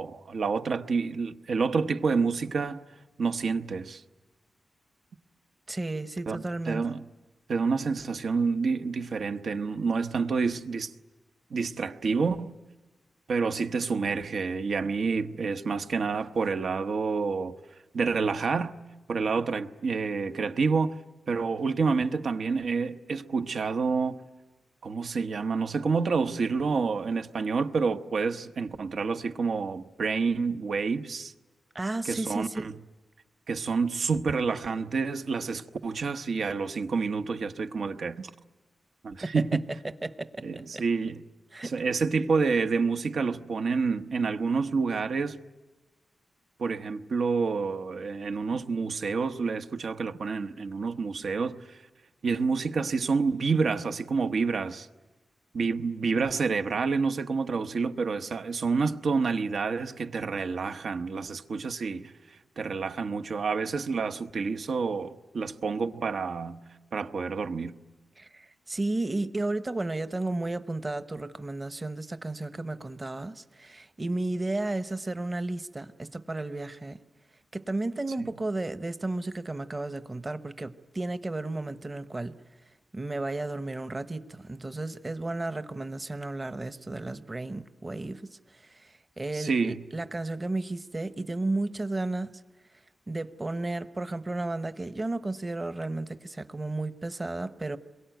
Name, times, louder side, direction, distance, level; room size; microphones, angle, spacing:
voice 1, 0.0-2.8 3.2-4.0 6.3-7.0 7.5-10.9 11.5-12.5 13.3-17.5 17.9-18.8 19.1-20.9 21.3-24.2 24.8-31.3 32.0-32.7 33.5-38.3 39.0-39.7 40.4-41.2 41.6-45.4 46.6-51.8 52.2-54.9 55.5-66.6 66.9-67.8 78.2-78.3 89.3-89.8, right 4 dB, 70° right, 1.0 m, -28 dB
voice 2, 5.7-6.8 31.7-32.6 39.2-39.3 40.0-40.8 41.5-41.7 68.2-77.0 77.5-82.3 82.9-92.4 93.1-97.8, right 2 dB, 30° right, 1.0 m, -33 dB
28.0 x 22.5 x 9.2 m
wide cardioid pair, 85°, 0 cm